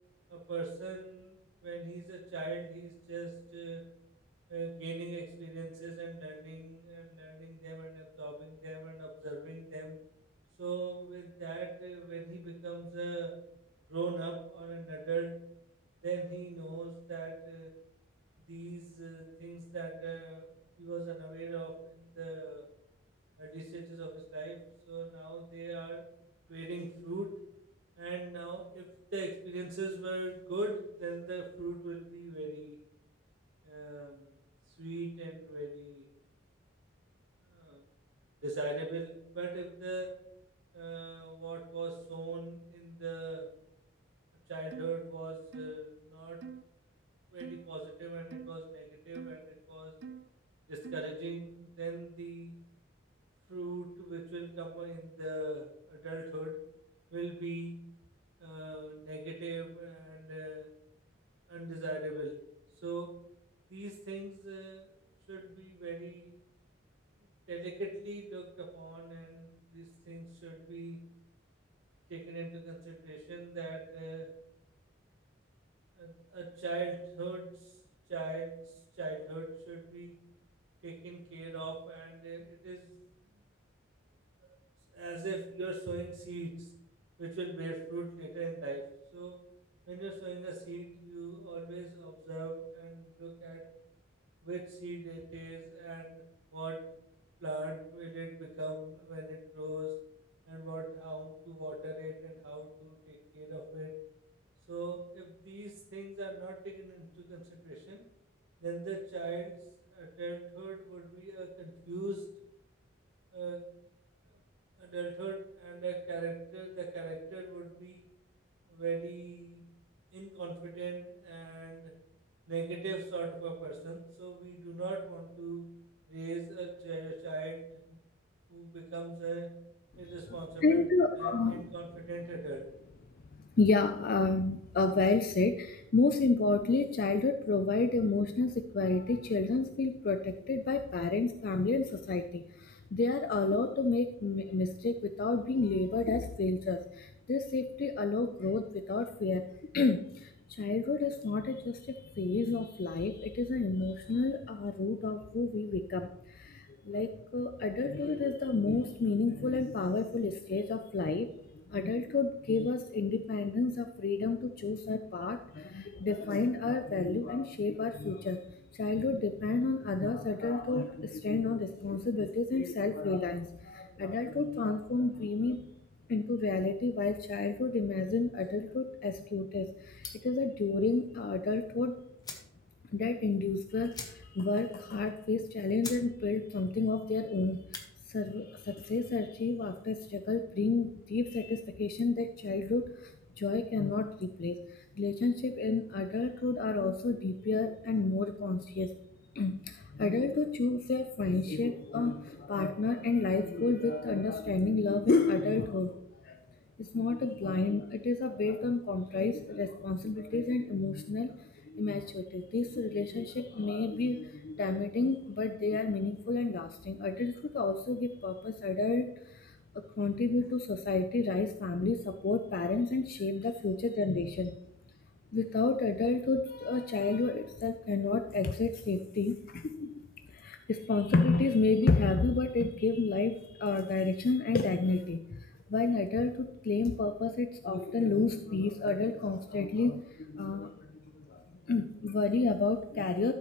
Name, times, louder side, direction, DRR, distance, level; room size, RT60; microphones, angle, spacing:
voice 1, 0.3-1.3 1.6-3.8 4.5-10.0 10.6-13.3 13.9-15.3 16.0-17.7 18.5-20.5 20.8-22.7 23.4-24.6 24.9-26.0 26.5-27.3 28.0-32.8 33.6-34.4 34.7-36.1 37.5-37.8 38.4-40.1 40.7-43.5 44.5-46.4 47.3-49.9 50.7-52.5 53.5-56.5 57.1-57.7 58.4-60.7 61.5-62.3 62.8-63.1 63.7-64.9 65.3-66.3 67.5-71.0 72.1-74.3 76.0-77.8 78.1-80.1 80.8-82.9 84.5-84.6 84.9-86.7 87.2-88.9 89.1-89.4 89.9-93.6 94.4-96.2 96.5-96.8 97.4-99.9 100.5-103.9 104.7-108.0 108.6-112.3 113.3-113.6 114.8-118.0 118.7-119.6 120.1-121.9 122.5-125.7 126.1-128.0 128.5-129.5 130.0-130.8 131.1-132.7, right 3 dB, 75° right, -1 dB, 1.1 m, -41 dB
sound 1, 44.7-45.0 45.5-45.8 46.4-46.6 47.4-47.7 48.3-48.6 49.1-49.4 50.0-50.3 50.8-51.1, right 6 dB, 55° right, 0.4 m, -46 dB
voice 2, 130.6-131.6 133.6-168.5 168.7-175.7 176.1-182.0 182.9-187.7 188.1-198.9 199.4-206.4 206.8-224.6 225.3-243.3, left 3 dB, 50° left, 8 dB, 0.4 m, -31 dB
sound 2, 180.0-180.4 181.7-181.8 182.2-182.6 182.9-183.0 183.2-183.4 183.9-184.5 184.8-184.9 185.4-185.5 185.8-186.1 186.4-186.8 187.5-187.9, left 4 dB, 20° left, 1.1 m, -43 dB
13.0 x 7.4 x 3.0 m, 0.78 s
head